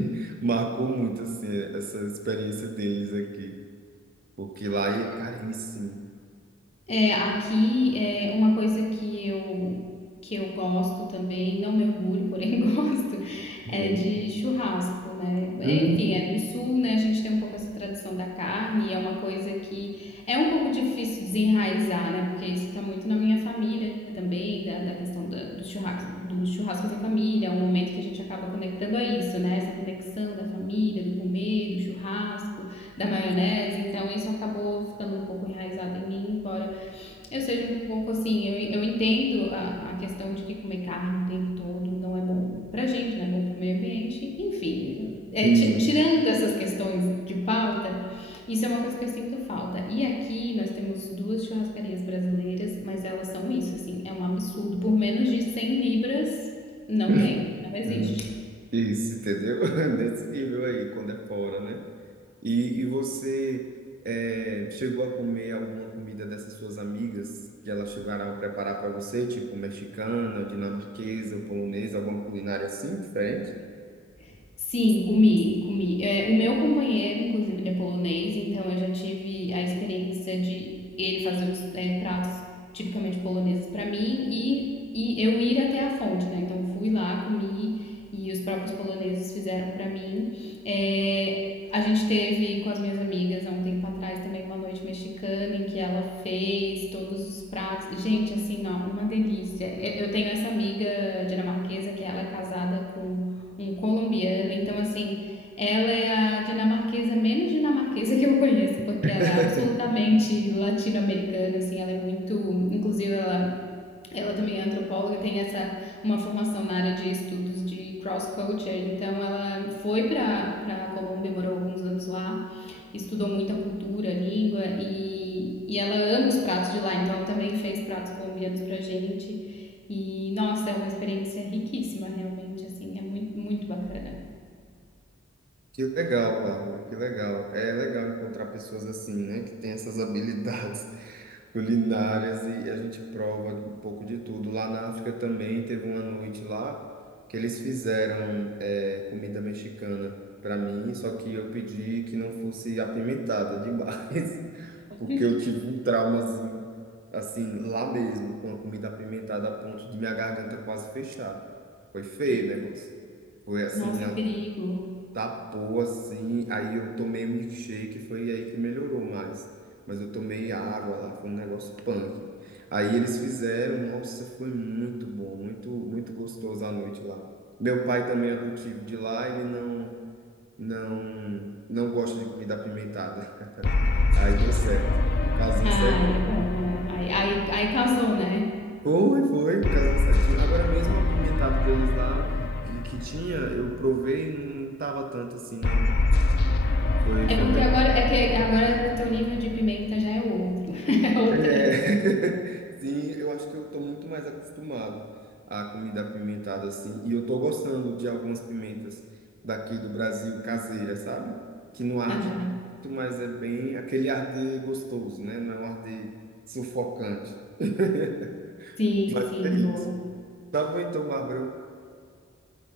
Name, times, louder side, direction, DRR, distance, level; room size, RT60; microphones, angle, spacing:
voice 1, 0.0-3.6 4.4-6.0 13.7-14.0 15.6-16.0 45.4-45.8 57.1-57.3 57.9-58.2 58.7-61.8 62.4-63.7 64.0-67.3 67.6-73.5 79.5-79.6 109.0-109.7 135.8-146.8 147.3-150.2 150.4-156.6 157.1-161.4 161.9-162.8 163.5-164.1 165.1-169.4 169.9-172.3 172.7-177.2 177.6-179.9 180.6-183.7 184.2-184.9 185.4-186.0 188.8-192.3 192.7-195.8 197.1-197.7 201.3-205.0 205.5-209.0 209.4-211.4 211.7-212.3 212.8-216.1 216.5-217.2 217.6-218.3 218.6-218.8 219.1-219.2 219.5-219.8 220.5-221.5, right 2 dB, 45° right, 5 dB, 0.8 m, -29 dB
voice 2, 6.9-9.9 10.2-56.4 56.9-57.5 57.7-58.3 74.2-74.3 74.7-82.4 82.7-91.4 91.7-113.6 114.1-134.2 155.1-155.3 162.3-162.4 163.7-165.0 185.6-188.6 197.3-201.6 212.1-212.5 218.8-220.0, left 1 dB, 30° left, 1 dB, 1.3 m, -27 dB
sound 1, 183.6-188.2 189.6-194.0 195.6-200.2, left 2 dB, 50° left, 0.5 m, -24 dB
12.5 x 8.9 x 3.8 m, 2.2 s
head